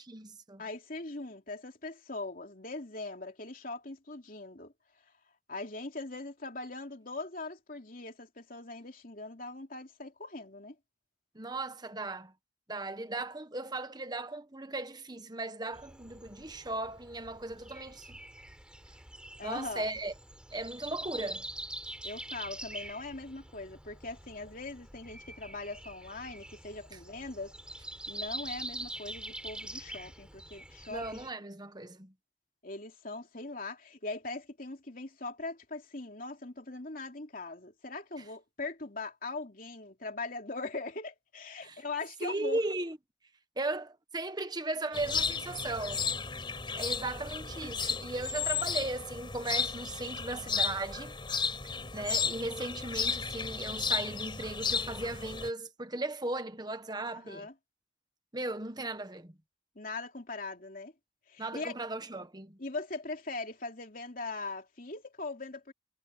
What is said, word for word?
Isso. Aí você junta essas pessoas, dezembro, aquele shopping explodindo. A gente, às vezes, trabalhando doze horas por dia, essas pessoas ainda xingando, dá vontade de sair correndo, né? Nossa, dá. Dá. Lidar com, eu falo que lidar com o público é difícil, mas lidar com o público de shopping é uma coisa totalmente... Nossa, uhum. é, é muita loucura. Eu falo também, não é a mesma coisa, porque assim, às vezes tem gente que trabalha só online, que seja com vendas, não é a mesma coisa de povo de shopping, porque shopping, não, não é a mesma coisa. Eles são, sei lá, e aí parece que tem uns que vêm só pra, tipo assim, nossa, eu não tô fazendo nada em casa. Será que eu vou perturbar alguém, trabalhador? Eu acho Sim. que eu vou. Eu sempre tive essa mesma sensação. É exatamente isso. E eu já trabalhei, assim, em comércio no centro da cidade, né? E recentemente, assim, eu saí do emprego que eu fazia vendas por telefone, pelo WhatsApp. Uhum. Meu, não tem nada a ver. Nada comparado, né? Nada e comparado aí, ao shopping. E você prefere fazer venda física ou venda por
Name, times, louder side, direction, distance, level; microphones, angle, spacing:
voice 1, 0.0-0.6 11.3-12.3 12.7-18.2 19.4-20.1 20.5-21.5 30.9-32.1 41.6-41.8 42.2-43.0 43.6-46.1 46.7-51.1 51.9-57.5 58.3-59.4 61.4-62.6, right 2 dB, 20° right, 1.4 m, -37 dB
voice 2, 0.6-4.7 5.5-10.7 19.4-19.9 22.0-31.3 32.6-42.6 57.1-57.5 59.7-60.9 61.3-61.8 62.6-65.7, left 3 dB, 50° left, 3.1 m, -41 dB
Breathing, 15.7-31.3, right 1 dB, 5° right, 4.0 m, -45 dB
sound 1, 44.9-55.5, left 5 dB, 25° left, 4.9 m, -34 dB
head